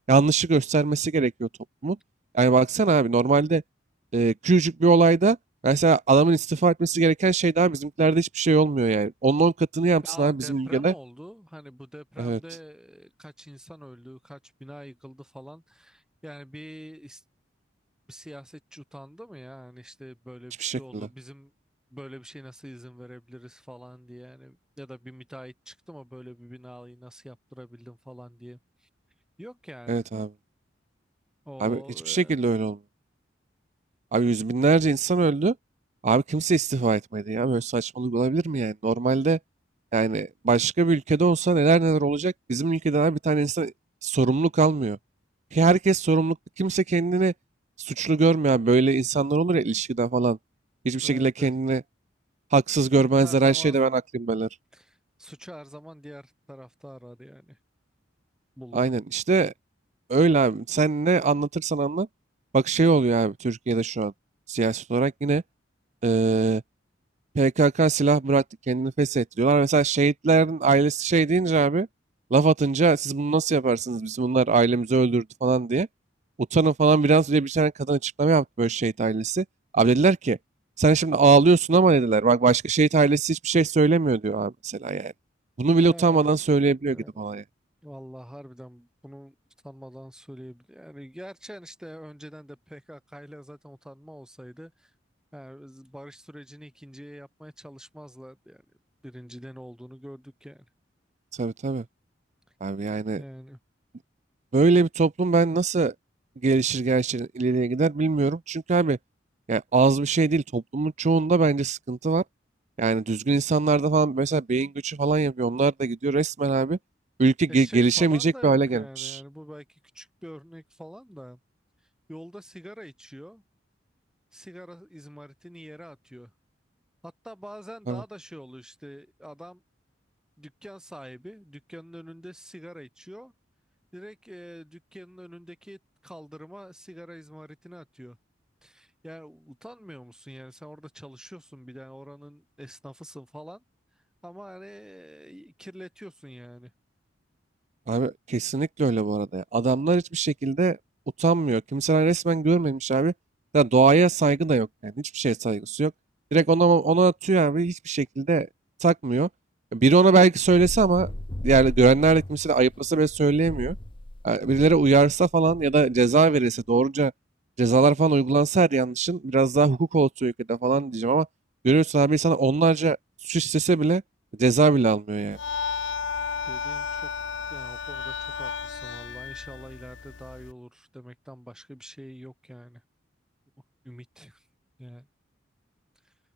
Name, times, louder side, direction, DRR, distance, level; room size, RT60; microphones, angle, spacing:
voice 1, 0.1-1.5 1.8-2.0 2.3-3.6 4.1-5.4 5.6-10.9 12.2-12.4 20.6-21.1 29.9-30.3 31.6-31.8 32.1-32.8 34.1-35.5 36.0-39.4 39.9-43.7 44.0-45.0 45.5-47.3 47.8-50.4 50.8-51.8 52.5-54.5 58.7-59.5 60.1-62.1 62.5-64.1 64.5-65.4 66.0-66.6 67.4-71.9 72.3-75.9 76.5-79.4 79.7-80.4 80.8-85.1 85.6-87.4 101.3-101.8 102.6-103.2 104.5-105.9 106.4-109.0 109.5-112.2 112.8-116.8 117.2-119.2 127.9-128.0 147.9-150.8 151.2-153.1 153.5-155.9 156.3-158.5 158.8-159.3 159.7-161.1 161.4-163.8 164.2-167.1 167.6-171.3 171.6-173.0 173.2-174.0 174.4-175.4, right 4 dB, 40° right, 0.5 m, -21 dB
voice 2, 10.0-17.2 18.1-21.5 21.9-28.9 29.4-30.1 31.4-32.5 51.0-51.5 53.0-53.8 54.7-57.6 58.6-58.9 85.9-86.5 86.8-87.3 87.8-89.3 89.6-94.9 95.3-98.6 99.0-100.7 103.1-103.6 114.5-114.6 117.5-121.4 122.1-123.4 124.3-126.3 127.0-129.6 130.4-133.3 133.9-138.2 138.6-143.6 144.2-146.7 176.4-177.1 177.5-182.8 183.8-184.4 184.8-185.1, equal, 5° right, 3.2 m, -45 dB
sound 1, 160.4-166.0, left 1 dB, 30° left, 1.1 m, -36 dB
sound 2, 175.3-180.5, left 6 dB, 75° left, 0.8 m, -33 dB
open air
head